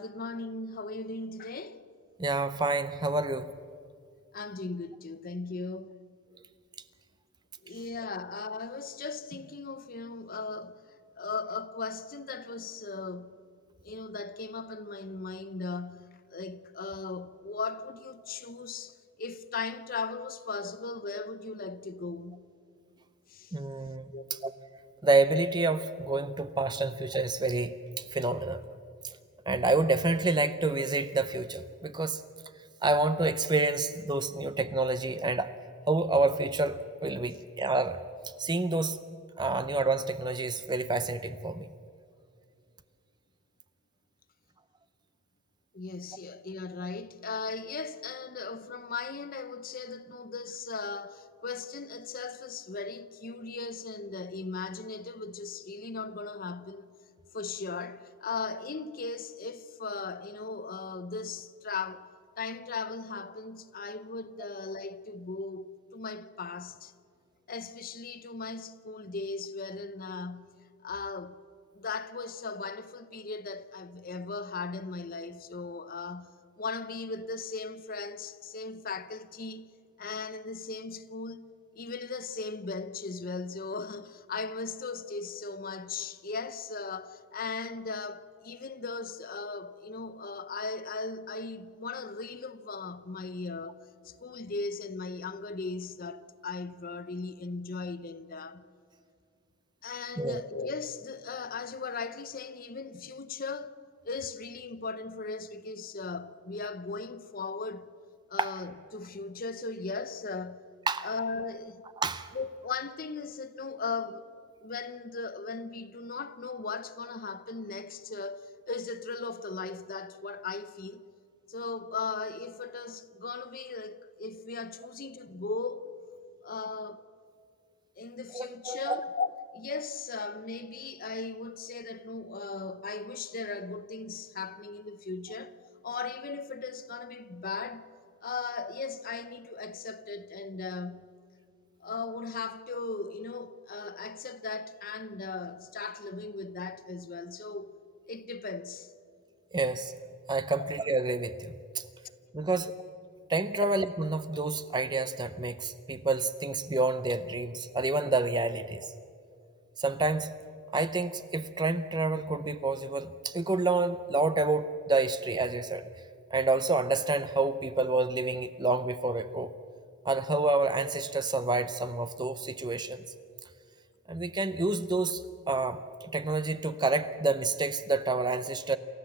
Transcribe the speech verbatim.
Good morning. How are you doing today? Yeah, fine. How are you? I'm doing good too. Thank you. Yeah, uh, I was just thinking of, you know, uh, a, a question that was, uh, you know, that came up in my mind. Uh, like, uh, what would you choose if time travel was possible? Where would you like to go? Mm, the ability of going to past and future is very phenomenal. And I would definitely like to visit the future because I want to experience those new technology and how our future will be. Uh, seeing those uh, new advanced technology is very fascinating for me. Yes, yeah, you're right. Uh, yes, and uh, from my end, I would say that no, this uh, question itself is very curious and uh, imaginative, which is really not going to happen for sure. Uh, in case if uh, you know uh, this travel time travel happens, I would uh, like to go to my past, especially to my school days, wherein uh, uh, that was a wonderful period that I've ever had in my life. So, uh, want to be with the same friends, same faculty, and in the same school, even in the same bench as well. So, I miss those days so much. Yes, uh, and uh, even those, uh, you know, uh, I I'll, I want to relive uh, my uh, school days and my younger days that I've uh, really enjoyed and. Uh, and uh, Yeah. yes, the, uh, as you were rightly saying, even future is really important for us because uh, we are going forward uh, to future. So yes, uh, uh, one thing is that no, uh, when the when we do not know what's gonna happen next, uh, is the thrill of the life. That's what I feel. So uh, if it is gonna be like if we are choosing to go. Uh, in the future, yes, uh, maybe I would say that no, uh, I wish there are good things happening in the future, or even if it is going to be bad, uh, yes, I need to accept it and uh, uh, would have to, you know, uh, accept that and uh, start living with that as well. So it depends. Yes, I completely agree with you. Because time travel is one of those ideas that makes people think beyond their dreams or even the realities. Sometimes I think if time travel could be possible, we could learn a lot about the history, as you said, and also understand how people were living long before ago, or how our ancestors survived some of those situations. And we can use those uh, technology to correct the mistakes that our ancestors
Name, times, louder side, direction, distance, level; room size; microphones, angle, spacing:
voice 1, 0.0-1.8 4.3-6.0 7.6-10.8 11.2-13.4 13.8-22.5 23.3-23.6 24.1-24.5 34.3-34.4 45.7-56.9 57.3-62.1 62.4-66.9 67.5-70.6 70.8-71.4 71.7-79.7 80.0-81.4 81.8-98.6 99.8-103.8 104.0-107.9 108.3-110.7 111.0-111.8 112.3-114.2 114.6-121.0 121.5-125.8 126.4-127.0 128.0-135.5 135.8-137.9 138.2-141.1 141.8-147.7 148.1-148.9 150.6-150.7, left 4 dB, 45° left, 0.7 m, -38 dB
voice 2, 2.2-3.5 23.5-24.1 24.4-24.6 25.0-28.6 29.5-32.2 32.8-35.5 35.9-38.0 38.4-39.0 39.4-41.7 100.2-100.4 108.4-108.5 110.9-111.1 112.0-112.3 128.3-129.0 149.5-149.9 150.3-151.8 152.3-152.7 153.3-158.9 159.8-160.4 160.7-165.9 166.3-169.5 170.0-173.0 174.1-178.8, right 3 dB, 20° right, 0.6 m, -28 dB
28.5 x 14.0 x 7.5 m
head